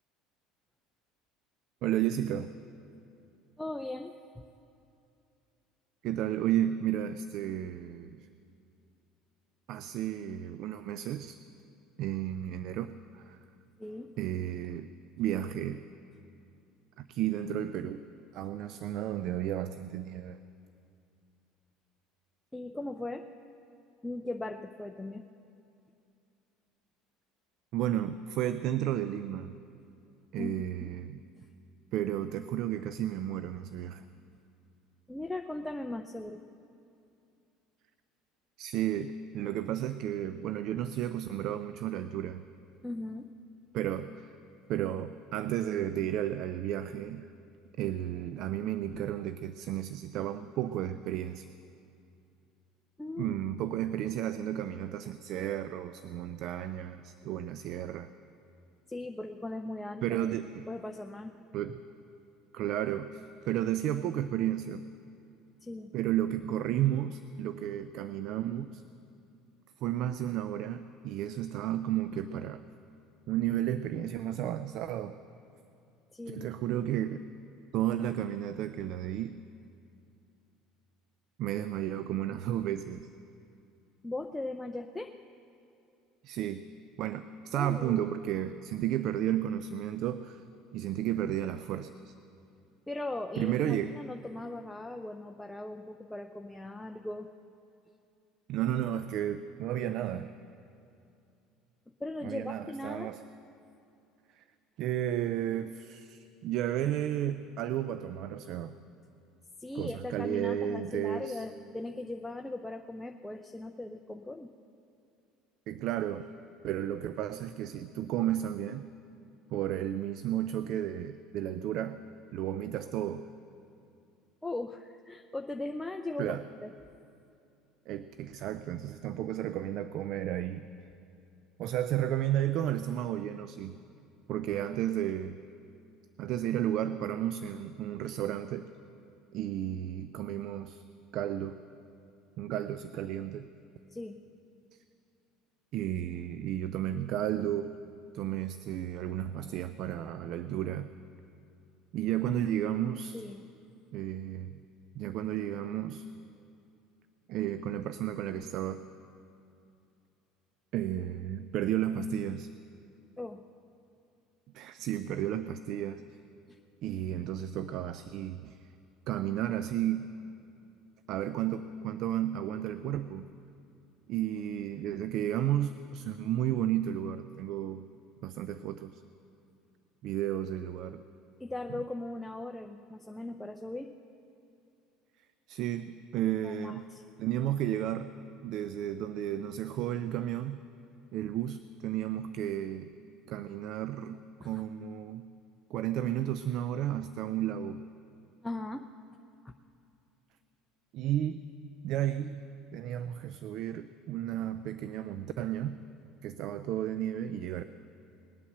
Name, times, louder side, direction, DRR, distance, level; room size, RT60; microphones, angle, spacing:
voice 1, 1.8-2.5 6.0-8.3 9.7-11.4 12.0-13.4 14.2-14.9 15.2-15.8 17.0-18.0 18.3-20.4 27.7-29.6 30.3-31.2 31.9-34.0 38.6-42.4 43.7-44.3 44.7-47.3 47.8-51.5 53.2-58.1 60.0-60.7 61.5-61.8 62.5-64.8 65.9-68.8 69.8-72.6 73.3-75.2 76.3-77.2 77.7-79.3 81.4-83.1 86.2-86.6 87.0-90.4 90.7-92.1 93.4-93.9 98.5-100.3 102.2-103.2 104.4-104.5 104.8-108.7 109.8-111.4 115.7-116.3 116.6-118.9 119.5-122.0 122.3-123.3 126.2-126.4 127.9-130.6 131.6-133.8 134.3-135.4 136.2-138.7 139.3-140.8 141.1-141.6 142.4-143.5 145.7-147.7 148.1-150.9 151.9-153.2 153.9-154.6 155.0-156.1 157.3-158.8 160.7-162.5 164.5-166.0 166.8-168.6 169.1-170.1 171.1-173.3 174.1-177.9 178.2-179.0 180.0-181.0 185.5-186.9 187.2-188.1 188.4-190.6 191.1-192.9 193.3-194.2 194.4-195.2 195.7-197.8 200.9-201.4 201.8-202.4 202.7-205.8 206.2-207.6, right 11 dB, 60° right, 12 dB, 0.4 m, -33 dB
voice 2, 3.6-4.2 13.8-14.2 22.5-23.3 24.0-25.3 30.4-30.9 35.1-36.4 42.8-43.3 53.0-53.3 58.9-60.3 60.7-61.4 65.6-65.9 76.1-76.5 84.0-85.1 87.5-88.0 92.9-97.3 102.0-103.1 109.6-114.5 124.4-126.7 143.9-144.2 153.1-153.5 163.2-163.4 166.5-166.6 181.4-183.9 186.4-187.0 194.4-194.6 198.4-198.9 199.4-199.5, left 2 dB, 10° left, 3 dB, 0.6 m, -39 dB
20.0 x 8.4 x 6.7 m, 2.6 s
hypercardioid pair, 80°, 0 cm